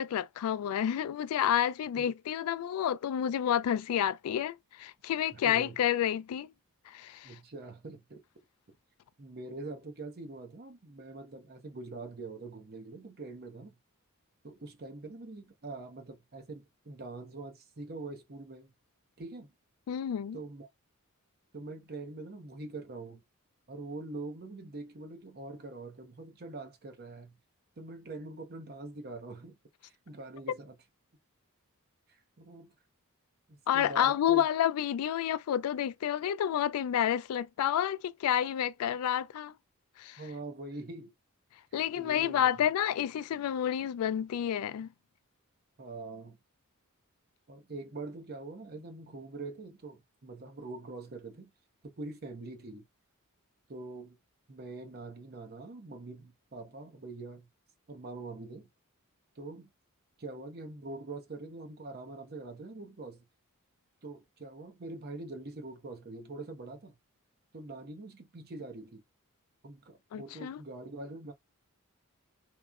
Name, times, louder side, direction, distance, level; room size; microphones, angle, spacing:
voice 1, 0.0-6.5 6.9-7.3 19.9-20.4 33.7-39.5 40.0-40.2 41.7-44.9 70.1-70.6, left 10 dB, 75° left, 0.3 m, -29 dB
voice 2, 5.3-5.8 7.2-8.2 9.2-13.8 14.4-18.7 19.2-19.5 20.3-20.7 21.5-23.2 23.7-27.4 27.8-29.6 29.8-30.7 32.1-32.7 33.5-34.4 40.2-41.1 42.0-42.5 45.8-46.4 47.5-51.5 51.8-52.8 53.7-54.2 54.5-57.5 57.9-58.7 59.4-59.7 60.2-63.3 64.0-66.9 67.5-69.0 69.6-71.3, right 2 dB, 45° right, 0.8 m, -44 dB
2.9 x 2.1 x 2.4 m
head